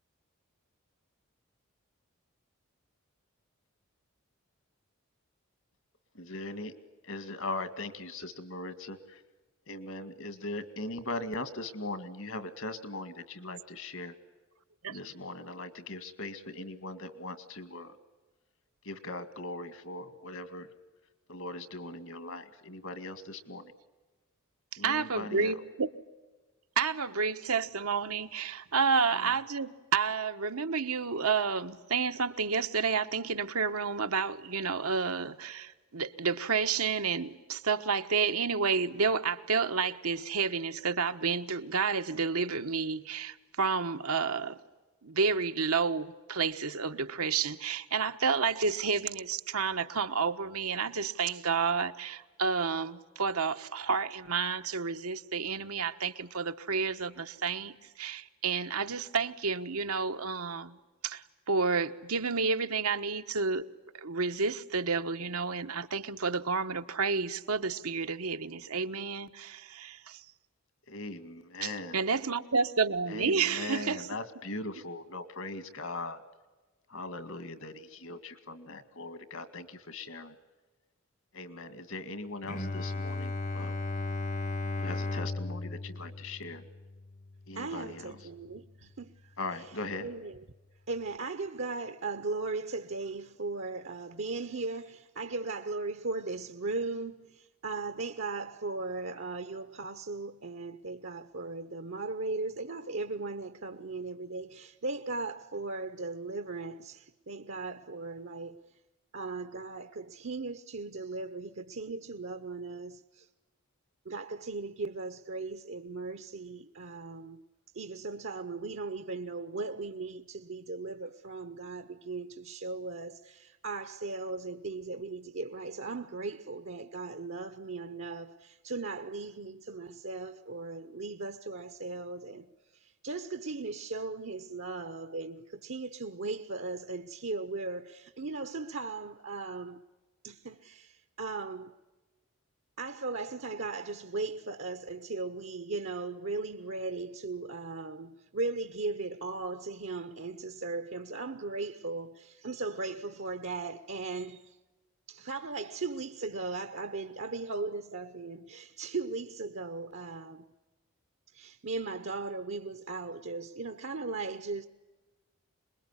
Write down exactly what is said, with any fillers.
Is there any? Is all right? Thank you, Sister Maritza. Amen. Is there anybody else this morning? You have a testimony that you'd like to share this morning. I'd like to give space for anyone that wants to uh, give God glory for whatever the Lord is doing in your life. Anybody else this morning? Anybody I have a brief. Else? I have a brief testimony. Uh, I just I remember you um, saying something yesterday, I think in the prayer room about you know uh, d- depression and stuff like that. Anyway, there I felt like this heaviness because I've been through. God has delivered me from uh, very low places of depression, and I felt like this heaviness trying to come over me. And I just thank God um for the heart and mind to resist the enemy. I thank him for the prayers of the saints, and I just thank him you know um for giving me everything I need to resist the devil, you know and I thank him for the garment of praise for the spirit of heaviness. Amen. Amen. And that's my testimony. Amen. That's beautiful. No, praise God. Hallelujah that he healed you from that. Glory to God. Thank you for sharing. Amen. Is there anyone else this morning uh, who has a testimony that you'd like to share? Anybody else? All right, go ahead. Amen. I give God uh, glory today for uh, being here. I give God glory for this room. Uh, thank God for uh, you, Apostle, and thank God for the moderators. Thank God for everyone that come in every day. Thank God for deliverance. Thank God for like uh, God continues to deliver. He continues to love on us. God continue to give us grace and mercy. Um, even sometimes when we don't even know what we need to be delivered from, God begin to show us ourselves and things that we need to get right. So I'm grateful that God loved me enough to not leave me to myself or leave us to ourselves, and just continue to show his love and continue to wait for us until we're, you know, sometimes um, um, I feel like sometimes God just wait for us until we, you know, really ready to um, really give it all to him and to serve him. So I'm grateful. I'm so grateful for that. And probably like two weeks ago, I've, I've been I've been holding stuff in. Two weeks ago, um, me and my daughter, we was out just, you know, kind of like just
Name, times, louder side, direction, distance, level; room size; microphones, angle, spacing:
voice 1, 6.2-6.7 7.0-9.2 9.7-14.1 14.9-18.0 18.8-20.7 21.3-23.7 24.8-25.6 29.1-29.3 70.9-72.0 73.1-76.2 76.9-80.4 81.3-83.9 84.8-86.6 87.5-88.3 89.4-90.1, left 2 dB, 70° left, 2.1 m, -40 dB
voice 2, 24.8-25.9 26.8-44.6 45.0-60.8 61.0-63.6 63.9-70.2 71.6-74.1, right 5 dB, 90° right, 1.3 m, -30 dB
Bowed string instrument, 82.4-88.2, left 2 dB, 35° left, 0.9 m, -36 dB
voice 3, 87.5-89.3 90.0-90.3 90.9-108.7 109.1-113.3 114.1-117.4 117.7-132.5 132.8-139.8 140.2-141.7 142.8-154.6 155.1-160.4 161.3-164.7, right 3 dB, 60° right, 0.8 m, -37 dB
27.5 x 21.5 x 9.9 m
head